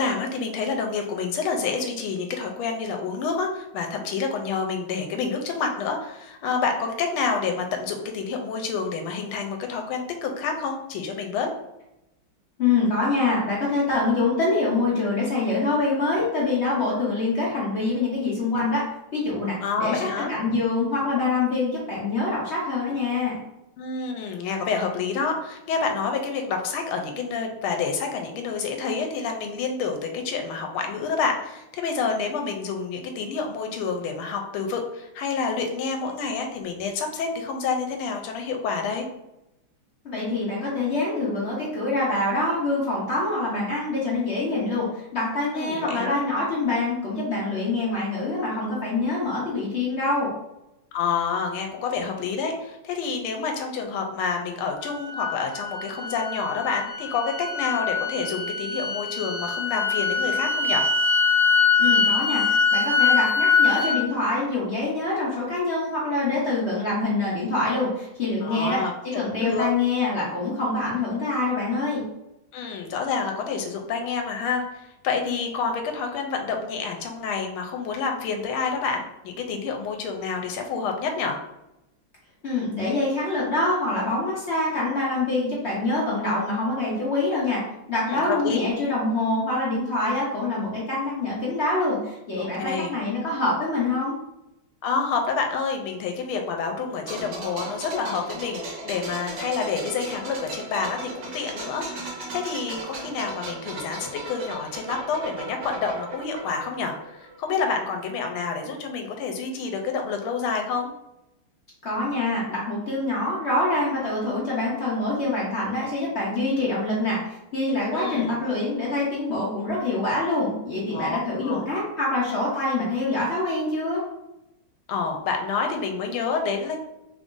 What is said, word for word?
làm á, thì mình thấy là đồng nghiệp của mình rất là dễ duy trì những cái thói quen như là uống nước á, và thậm chí là còn nhờ mình để cái bình nước trước mặt nữa. Ờ, bạn có cái cách nào để mà tận dụng cái tín hiệu môi trường để mà hình thành một cái thói quen tích cực khác không? Chỉ cho mình với. Ừm, có nha, bạn có thể tận dụng tín hiệu môi trường để xây dựng thói quen mới, tại vì não bộ thường liên kết hành vi với những cái gì xung quanh đó. Ví dụ nè, Ờ, để vậy sách ở hả? cạnh giường hoặc là bàn làm việc giúp bạn nhớ đọc sách hơn đó nha. Ừm, nghe có vẻ hợp lý đó. Nghe bạn nói về cái việc đọc sách ở những cái nơi và để sách ở những cái nơi dễ thấy ấy, thì làm mình liên tưởng tới cái chuyện mà học ngoại ngữ đó bạn. Thế bây giờ nếu mà mình dùng những cái tín hiệu môi trường để mà học từ vựng hay là luyện nghe mỗi ngày á, thì mình nên sắp xếp cái không gian như thế nào cho nó hiệu quả đây? Vậy thì bạn có thể dán từ vựng ở cái cửa ra vào đó, gương phòng tắm hoặc là bàn ăn để cho nó dễ nhìn luôn. Đặt tai Ừm, nghe hoặc vậy là hả? loa nhỏ trên bàn cũng giúp bạn luyện nghe ngoại ngữ mà không có phải nhớ mở thiết bị riêng đâu. Ờ, nghe cũng có vẻ hợp lý đấy. Thế thì nếu mà trong trường hợp mà mình ở chung hoặc là ở trong một cái không gian nhỏ đó bạn, thì có cái cách nào để có thể dùng cái tín hiệu môi trường mà không làm phiền đến người khác không nhở? Ừ, có nha. Bạn có thể đặt nhắc nhở trên điện thoại, dùng giấy nhớ trong sổ cá nhân hoặc là để từ vựng làm hình nền điện thoại luôn. Khi luyện nghe đó, Ờ, chỉ chuẩn cần cũng đeo tai được. nghe là cũng không có ảnh hưởng tới ai đâu bạn ơi. Ừm, rõ ràng là có thể sử dụng tai nghe mà ha. Vậy thì còn với cái thói quen vận động nhẹ ở trong ngày mà không muốn làm phiền tới ai đó bạn, những cái tín hiệu môi trường nào thì sẽ phù hợp nhất nhở? Ừ, để dây kháng lực đó hoặc là bóng massage cạnh bàn làm việc giúp bạn nhớ vận động mà không có gây chú ý đâu nha. Đặt Ừm, báo hợp rung lý. nhẹ trên đồng hồ hoặc là điện thoại á, cũng là một cái cách nhắc nhở kín đáo luôn. Vậy bạn thấy cách Ok. này nó có hợp với mình không? Ờ, hợp đó bạn ơi, mình thấy cái việc mà báo rung ở trên đồng hồ nó rất là hợp với mình để mà thay là để cái dây kháng lực ở trên bàn á thì cũng tiện nữa. Thế thì có khi nào mà mình thử dán sticker nhỏ ở trên laptop để mà nhắc vận động nó cũng hiệu quả không nhở? Không biết là bạn còn cái mẹo nào để giúp cho mình có thể duy trì được cái động lực lâu dài không? Có nha, đặt mục tiêu nhỏ, rõ ràng và tự thưởng cho bản thân mỗi khi hoàn thành á, sẽ giúp bạn duy trì động lực nè. Ghi lại quá trình tập Ừm. luyện để thấy tiến bộ cũng rất hiệu quả luôn. Vậy thì bạn đã thử dùng Ồ. app hoặc là sổ tay mà theo dõi thói quen chưa? Ờ, bạn nói thì mình mới nhớ đến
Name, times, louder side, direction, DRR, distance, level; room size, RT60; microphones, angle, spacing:
voice 1, 0.0-11.5 19.6-20.3 23.8-39.1 45.5-46.2 50.9-60.9 68.4-69.7 72.5-81.4 88.1-88.7 92.4-92.9 94.8-110.9 117.9-118.3 120.9-121.7 124.9-126.8, left 5 dB, 85° left, 3 dB, 1.5 m, -28 dB
voice 2, 12.6-18.8 19.1-23.4 40.0-50.3 61.8-68.8 69.0-72.0 82.4-87.6 87.9-94.2 111.8-124.0, left 2 dB, 65° left, -6 dB, 0.6 m, -25 dB
sound 1, 54.8-64.0, left 5 dB, 45° left, 1.0 m, -23 dB
sound 2, 97.1-107.7 107.9-108.1, right 2 dB, 60° right, 1.3 m, -36 dB
3.5 x 2.5 x 3.7 m, 0.89 s
omnidirectional pair, 2.3 m